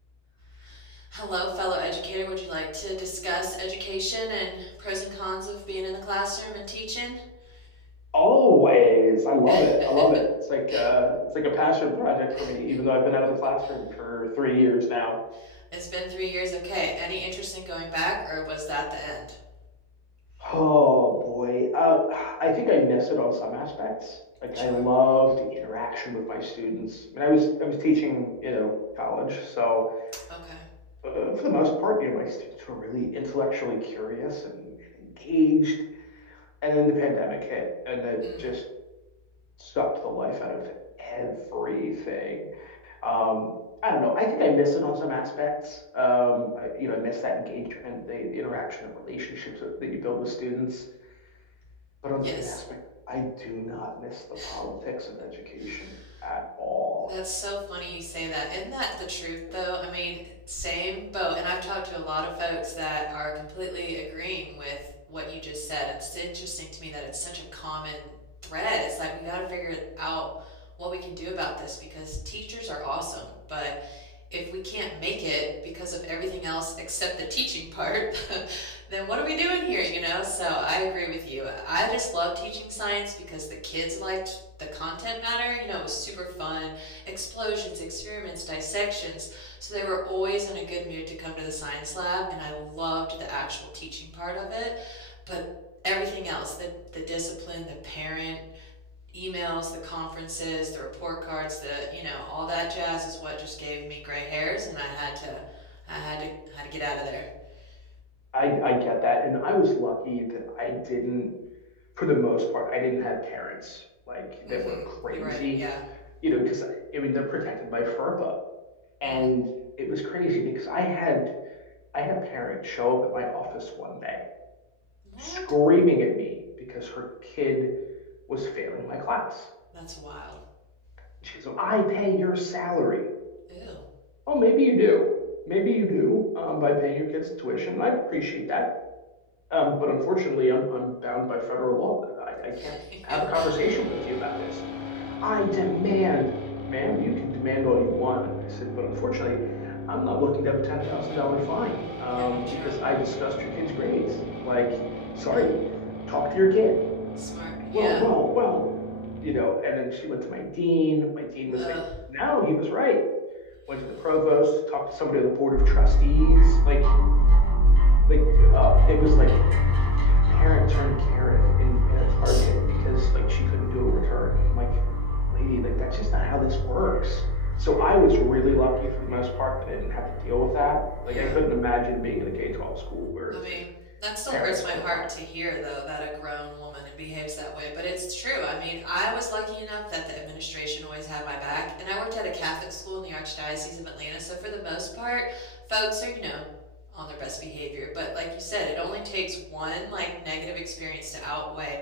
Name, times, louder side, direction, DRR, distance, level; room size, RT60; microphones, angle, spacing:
voice 1, 0.6-7.6 9.5-9.9 10.7-10.9 12.4-12.5 15.4-19.4 24.5-24.8 30.3-30.7 38.2-38.5 52.2-52.6 54.3-54.6 55.6-56.3 57.0-60.2 60.5-68.1 68.5-75.5 75.7-84.4 84.7-95.4 95.8-98.7 99.1-107.3 107.6-107.7 114.5-115.8 119.0-119.3 125.0-125.4 129.7-130.3 133.5-133.8 142.5-143.7 152.1-152.7 155.3-155.4 157.2-158.0 161.5-161.9 163.7-163.8 172.2-172.5 177.6-177.7 181.1-181.4 183.3-183.7 184.0-196.5 196.9-201.8, equal, 35° right, -5 dB, 0.6 m, -32 dB
voice 2, 8.1-10.2 10.5-15.2 20.4-29.8 31.0-34.7 35.0-35.7 36.3-38.6 39.6-40.7 41.0-43.5 43.8-50.8 52.0-52.6 53.1-55.9 56.2-57.1 108.3-111.3 112.0-115.6 116.2-118.3 119.0-119.5 119.8-121.2 121.9-124.2 125.2-126.4 126.7-127.7 128.3-129.5 131.2-133.0 134.3-135.1 135.5-138.6 139.5-142.7 143.0-146.3 146.7-154.8 155.2-155.5 156.1-156.7 157.7-158.6 159.2-161.8 162.1-163.0 163.7-166.9 168.1-174.8 175.3-177.2 177.6-180.8 181.0-183.6 184.3-184.5, left 2 dB, 65° left, 1 dB, 0.7 m, -25 dB
sound 1, 143.3-159.3, left 1 dB, 50° left, 0.3 m, -35 dB
sound 2, 165.5-183.1, left 1 dB, 70° right, 0.8 m, -21 dB
3.0 x 2.1 x 2.7 m, 1.0 s
omnidirectional pair, 1.1 m